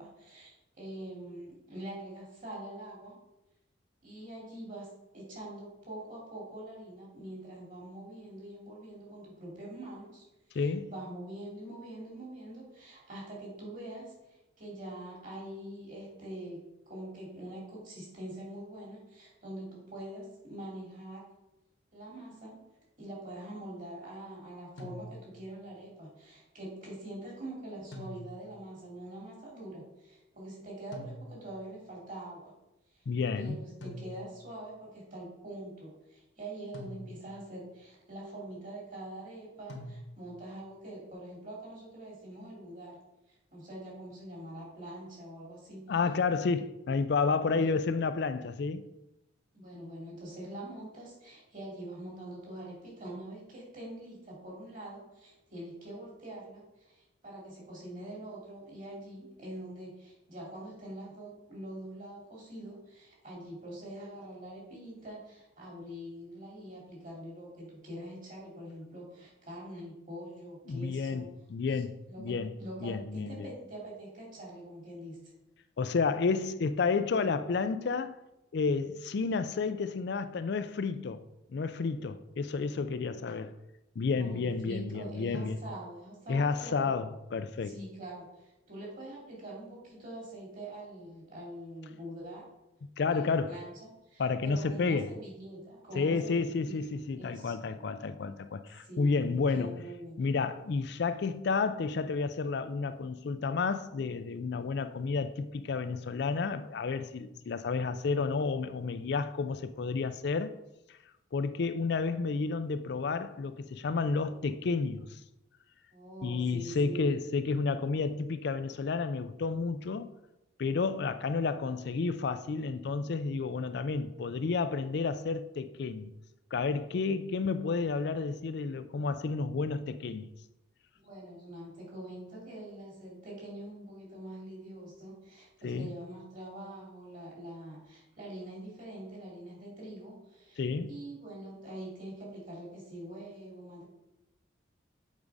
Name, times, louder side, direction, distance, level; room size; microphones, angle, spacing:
voice 1, 0.0-3.2 4.0-4.9 5.1-10.2 10.5-21.2 21.9-22.6 23.0-32.5 33.3-43.0 43.5-46.0 47.5-47.8 49.5-71.3 71.7-71.8 72.1-75.2 83.1-83.2 84.1-87.0 87.6-92.4 93.0-96.8 97.1-97.5 98.8-100.2 115.9-117.2 126.9-127.0 130.9-140.6 140.9-143.8, right 1 dB, 45° right, 2.8 m, -44 dB
voice 2, 10.5-10.9 33.1-33.6 45.9-48.8 70.7-71.2 71.5-72.5 72.8-73.5 75.8-78.2 78.5-81.2 81.5-83.5 84.0-85.6 86.3-87.7 93.0-93.6 94.2-95.1 95.9-99.7 100.2-110.5 111.3-115.1 116.2-120.1 120.6-126.1 126.5-130.3 135.6-135.9 140.6-140.9, left 4 dB, 60° left, 0.4 m, -31 dB
sound 1, 24.8-25.5 27.9-28.7 30.9-31.7 33.8-34.6 36.7-37.5 39.7-40.5, equal, 75° left, 1.3 m, -46 dB
7.3 x 5.1 x 4.8 m
head